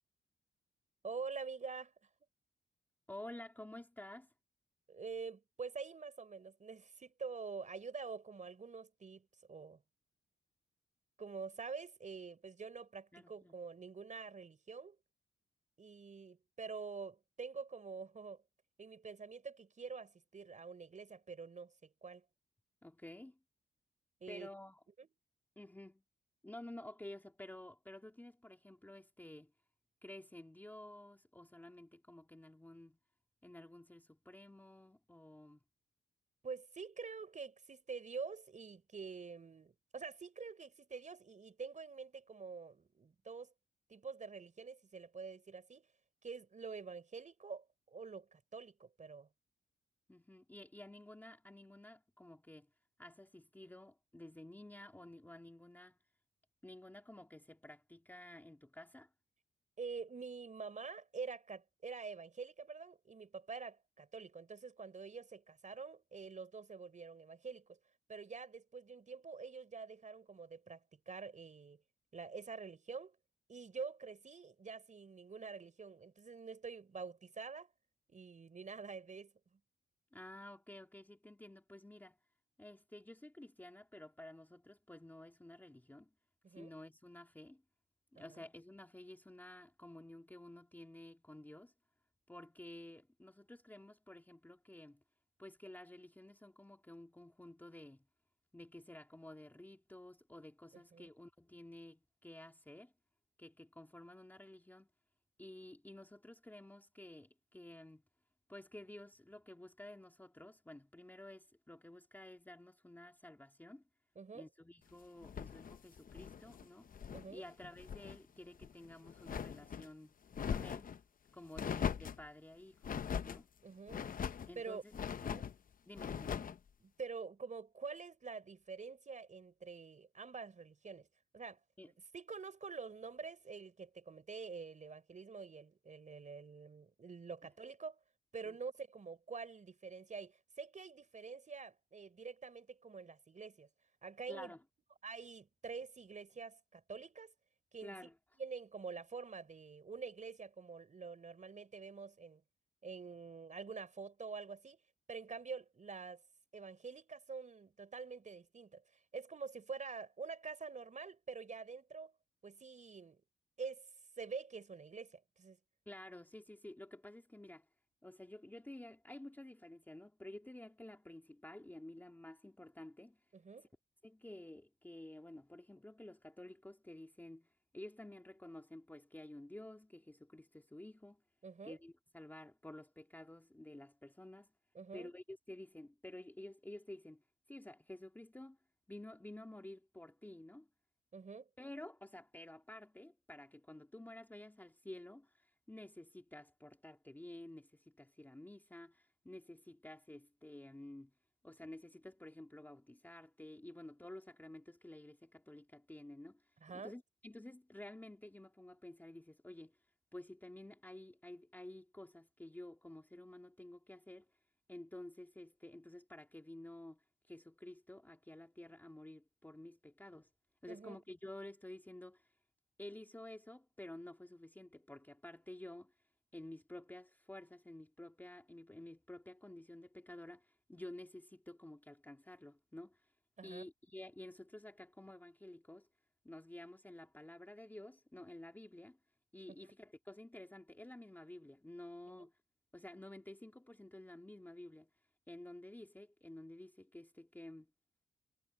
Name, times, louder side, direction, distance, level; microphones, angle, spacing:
voice 1, 1.0-1.9 4.9-9.8 11.2-15.0 15.8-18.4 18.8-22.2 24.2-24.5 25.0-25.1 36.4-43.5 43.9-45.9 46.2-49.3 59.8-67.8 68.1-71.8 72.1-73.2 73.5-77.7 78.1-79.6 86.4-86.7 88.2-88.4 100.9-101.1 114.2-114.5 117.1-117.4 123.6-124.0 124.6-124.8 125.2-125.4 126.8-131.1 131.3-131.6 132.1-138.0 138.3-143.7 144.0-144.5 145.0-147.3 147.7-148.0 148.4-152.4 152.8-154.8 155.1-156.2 156.5-162.1 162.4-163.2 163.6-163.9 164.2-165.6 173.3-173.7 181.4-181.8 184.8-185.1 191.1-191.5 206.6-206.9 220.7-221.0 233.4-233.6, right 5 dB, 40° right, 5.3 m, -47 dB
voice 2, 3.1-4.3 13.1-13.6 22.8-23.4 24.3-24.8 25.6-26.0 26.4-29.5 30.0-33.0 33.4-35.6 50.1-52.7 53.0-56.0 56.6-59.1 80.1-82.2 82.6-86.1 86.5-87.6 88.1-91.7 92.3-95.0 95.4-98.0 98.5-102.9 103.4-104.9 105.4-108.0 108.5-113.8 114.3-116.9 117.3-120.1 120.5-120.9 121.3-123.5 124.5-125.5 125.9-126.5 131.8-131.9 138.4-138.6 144.3-144.6 147.8-148.1 165.9-167.7 168.0-173.2 174.0-181.2 181.6-184.5 184.9-187.2 187.5-188.6 188.9-190.7 191.6-201.1 201.4-206.4 206.7-209.8 210.1-214.3 214.7-220.3 220.6-222.3 222.8-225.9 226.3-233.0 233.4-235.9 236.2-239.0 239.3-242.3 242.7-244.9 245.3-247.7, left 1 dB, 10° left, 2.4 m, -52 dB
sound 1, 115.2-117.3 117.6-118.2 118.5-119.9 120.3-121.0 121.5-122.2 122.8-123.4 123.9-124.5 124.9-125.5 125.9-126.6, left 7 dB, 45° left, 0.7 m, -41 dB
wide cardioid pair, 125°, 20 cm